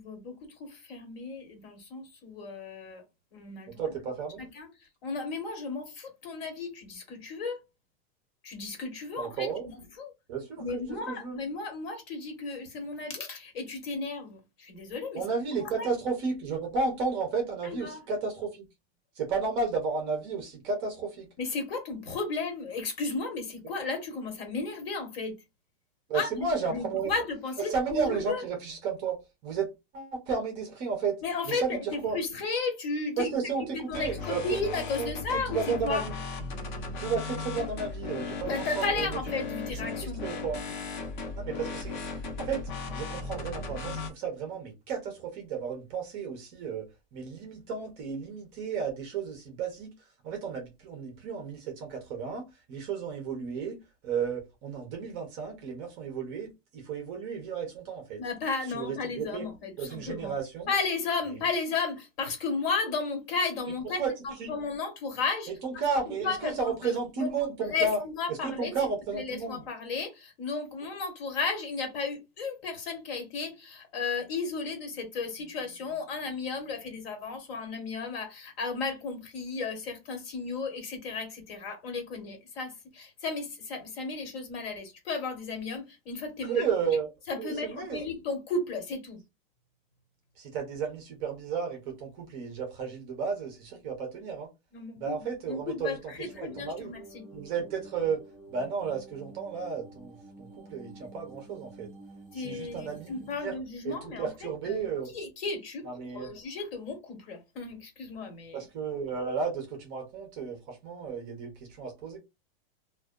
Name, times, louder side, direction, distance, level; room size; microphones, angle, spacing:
voice 1, 0.0-3.0 3.3-3.9 4.5-7.6 8.4-10.1 10.6-15.2 15.6-15.9 17.6-18.0 21.4-25.4 26.1-28.4 31.2-33.3 33.7-36.0 38.5-40.3 58.2-60.4 60.7-66.9 67.2-67.3 67.7-68.7 69.1-86.6 87.3-89.2 94.7-95.2 95.5-97.3 102.3-108.6, left 4 dB, 70° left, 1.3 m, -34 dB
voice 2, 3.7-4.5 9.2-9.7 10.3-11.4 15.1-18.7 19.2-21.3 26.1-27.1 27.7-29.2 29.4-31.2 31.5-32.2 33.2-36.1 37.0-39.2 39.7-40.6 41.4-42.0 42.4-42.6 42.9-46.9 47.1-49.9 50.2-58.2 58.7-59.5 59.8-60.7 64.0-64.1 64.4-64.5 65.6-68.0 68.3-69.6 86.5-87.1 87.4-88.0 90.4-94.5 95.0-96.0 96.4-96.9 97.3-98.2 98.5-101.9 102.3-103.1 103.4-103.5 103.8-105.1 105.8-106.3 108.5-112.2, right 5 dB, 20° right, 0.4 m, -33 dB
Dubstep Bassline Datsik Style, 33.9-44.1, left 4 dB, 50° left, 0.6 m, -36 dB
sound 1, 96.2-103.4, right 2 dB, 15° left, 0.7 m, -50 dB
2.6 x 2.1 x 2.2 m
supercardioid pair, 175°, 31 cm